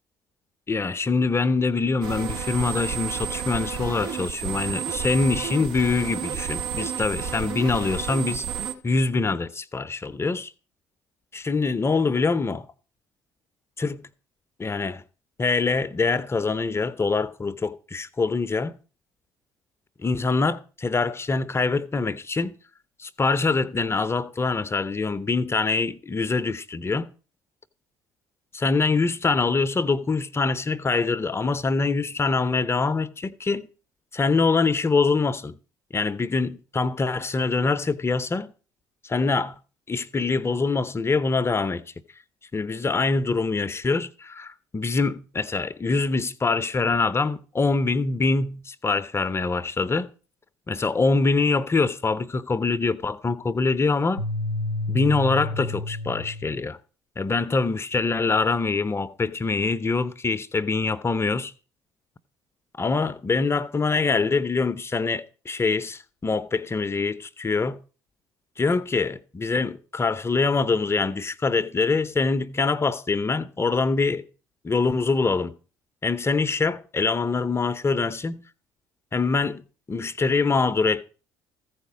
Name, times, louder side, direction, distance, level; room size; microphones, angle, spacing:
voice 1, 0.7-8.4 8.8-10.5 11.3-12.7 13.8-14.1 14.6-15.0 15.4-18.8 20.0-22.5 23.0-27.1 28.5-33.7 34.1-35.6 35.9-38.5 39.0-39.5 39.9-41.8 42.5-50.1 50.7-54.2 54.9-56.8 57.2-61.5 62.8-67.8 68.6-74.2 74.6-75.5 76.0-78.4 79.1-79.6 79.9-81.0, left 4 dB, 25° left, 0.8 m, -24 dB
sound 1, 2.0-8.7, right 7 dB, 65° right, 1.5 m, -31 dB
sound 2, 54.2-56.7, left 2 dB, 90° left, 0.5 m, -30 dB
14.0 x 5.1 x 7.3 m
hypercardioid pair, 55°, 9 cm